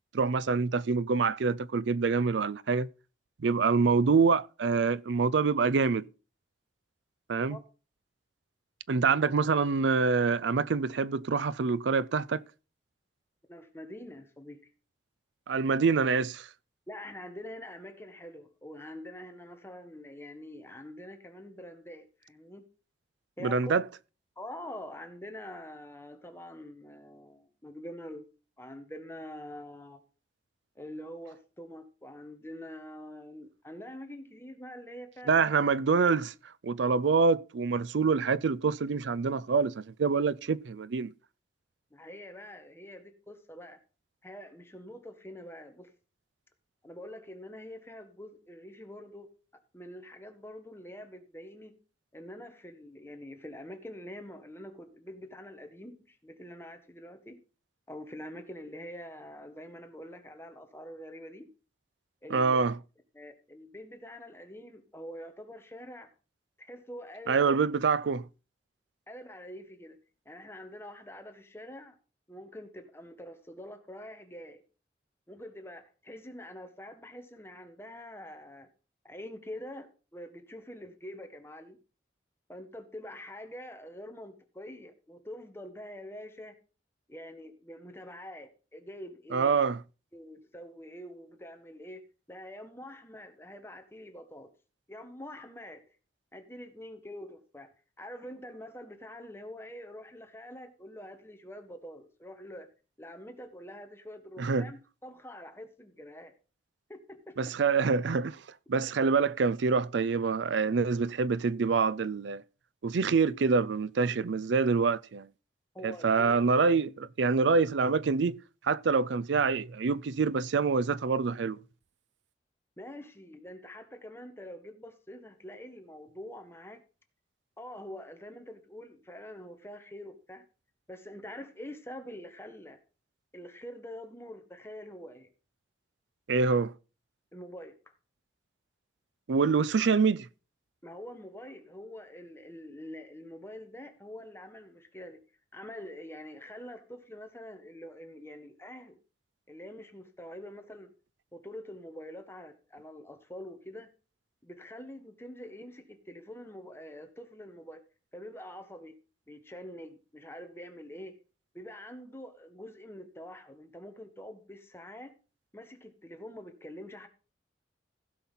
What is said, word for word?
تروح مثلا انت في يوم الجمعه كده تاكل كبده جمل ولا حاجه، بيبقى الموضوع آه الموضوع بيبقى جامد، فاهم؟ انت عندك مثلا آه، اماكن بتحب تروحها في القريه بتاعتك؟ انا في مدينه يا صديقي. المدينه، انا اسف. لا احنا عندنا هنا اماكن حلوه، وعندنا هنا مثلا يعني عندنا كمان براندات، فاهمني؟ هي كل براندات. اه عندنا طبعا آه، ماكدونالدز، وعندنا اللي هو ستومك، وعندنا عندنا اماكن كتير بقى اللي هي فيها لا احنا الاكل. ماكدونالدز وطلبات ومرسول والحاجات اللي بتوصل دي مش عندنا خالص، عشان كده بقول لك شبه مدينه. ما هي بقى هي دي القصه بقى. ها مش النقطه في هنا بقى، بص، انا بقول لك ان انا هي فيها الجزء الريفي برضو. من الحاجات برضو اللي هي بتضايقني ان انا في ال... يعني في الاماكن اللي هي م- اللي انا كنت البيت بتاعنا القديم، مش البيت اللي انا قاعد فيه دلوقتي، او في الاماكن اللي هي زي ما انا بقول لك عليها الاسعار الغريبه دي. ال... اه آه، البيت بتاعنا القديم هو يعتبر شارع، تحس هو قالب ايوه على البيت بتاعكو. قالب على ريفي كده. يعني احنا عندنا واحده قاعده في الشارع، ممكن تبقى مترصده لك رايح جاي، ممكن تبقى تحس ان انا ساعات بحس ان عندها عين كده بتشوف اللي في جيبك يا معلم. فانت بتبقى حاجة غير منطقية، وتفضل بقى يا باشا يعني متابعات جايب ايه اه وبتسوي ايه وبتعمل ايه. ده يا ام احمد هيبعتي لي بطاطس، يا ام احمد هاتي لي اتنين كيلو تفاح. عارف انت المثل بتاع اللي هو ايه، روح لخالك قول له هات لي شويه بطاطس، روح ل... لعمتك قول لها هات شويه رز، فاهم؟ طبخه على حس الجيران. بس خ... بس خلي بالك كان في روح طيبه، آه، ناس بتحب تدي بعض ال... وفي خير كده منتشر مش زي دلوقتي يعني. هو هو فانا رايي يعني رايي في الاماكن دي حتى لو كان فيها عي- عيوب كتير، بس هي مميزاتها برضو حلوه. ماشي. ده انت حتى كمان انت لو جيت بصيت هتلاقي الموضوع معاك. اه هو زي ما انت بتقول فعلا هو فيها خير وبتاع، بس انت عارف ايه السبب اللي خلى الخير ده يضمر؟ تخيل هو ايه؟ ايه هو؟ الموبايل. وال- والسوشيال ميديا. ما هو الموبايل هو ال- ال- الموبايل ده هو اللي عمل المشكلة دي. عمل يعني خلى الطفل مثلا اللي يعني الاهل اللي هي مش مستوعبة مثلا خطورة الموبايلات على على الاطفال وكده، بتخلي تمسك يمسك التليفون الموب... آه، الطفل الموبايل، فبيبقى عصبي بيتشنج مش عارف بيعمل ايه، بيبقى عنده جزء من التوحد. انت ممكن تقعد بالساعات ماسك التليفون ما بيتكلمش حتى.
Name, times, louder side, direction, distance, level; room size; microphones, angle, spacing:
voice 1, 0.1-2.9 3.4-6.1 7.3-7.6 8.9-12.4 15.5-16.5 23.4-23.8 35.3-36.3 36.6-41.1 62.3-62.7 67.3-68.3 89.3-89.8 104.4-104.7 107.4-108.4 108.7-112.4 112.8-115.3 115.8-118.4 118.6-121.6 136.3-136.7 139.3-140.3, right 5 dB, 80° right, 0.5 m, -26 dB
voice 2, 13.5-14.7 16.9-22.6 23.4-23.7 24.4-28.3 28.6-30.0 30.7-35.6 41.9-43.8 44.2-45.9 46.8-49.3 49.7-51.7 52.1-57.4 57.9-61.5 62.2-62.6 63.1-66.1 66.6-67.6 69.1-70.0 70.2-72.0 72.3-74.6 75.3-78.7 79.0-81.8 82.5-86.5 87.1-89.6 90.1-92.0 92.3-94.5 94.9-95.8 96.3-97.7 98.0-102.7 103.0-106.3 106.9-107.4 115.7-116.4 122.8-126.8 127.6-130.5 130.9-132.8 133.3-135.3 137.3-137.7 140.8-145.2 145.5-149.0 149.5-150.9 151.3-153.9 154.4-157.8 158.1-158.9 159.3-161.1 161.5-165.1 165.5-167.1, left 1 dB, 15° left, 1.3 m, -45 dB
16.0 x 5.7 x 5.7 m
head